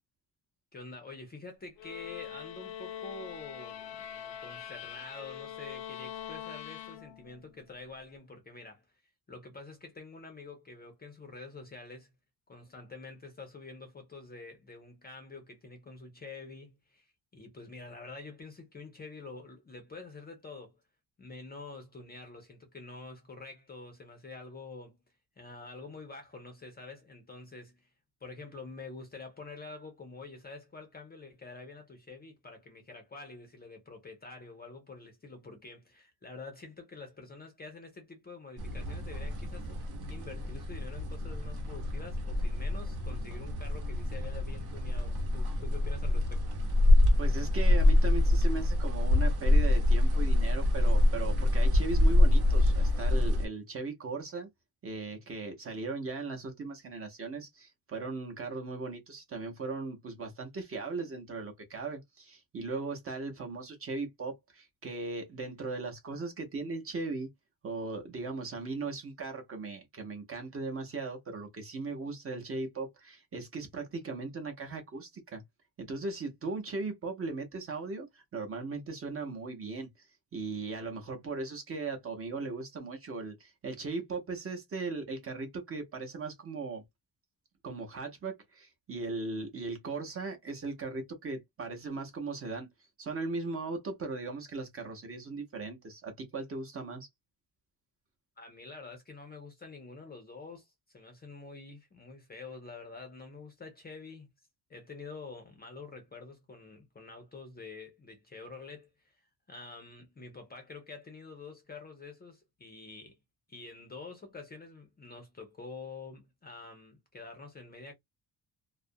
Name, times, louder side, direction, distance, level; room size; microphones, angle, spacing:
voice 1, 0.7-8.9 9.3-12.1 12.5-20.8 21.2-25.0 25.4-27.9 28.2-39.8 40.1-46.5 98.4-104.3 104.7-109.2 109.5-113.2 113.5-117.9, left 3 dB, 25° left, 0.5 m, -47 dB
sound 1, 1.8-7.5, left 10 dB, 90° left, 0.6 m, -43 dB
sound 2, 38.6-53.5, left 1 dB, 60° right, 0.9 m, -26 dB
voice 2, 47.2-54.5 54.8-67.3 67.6-75.4 75.8-79.9 80.3-86.8 87.6-92.7 93.0-97.1, right 3 dB, 35° right, 0.7 m, -38 dB
2.4 x 2.0 x 2.5 m
cardioid pair, 165°, 42 cm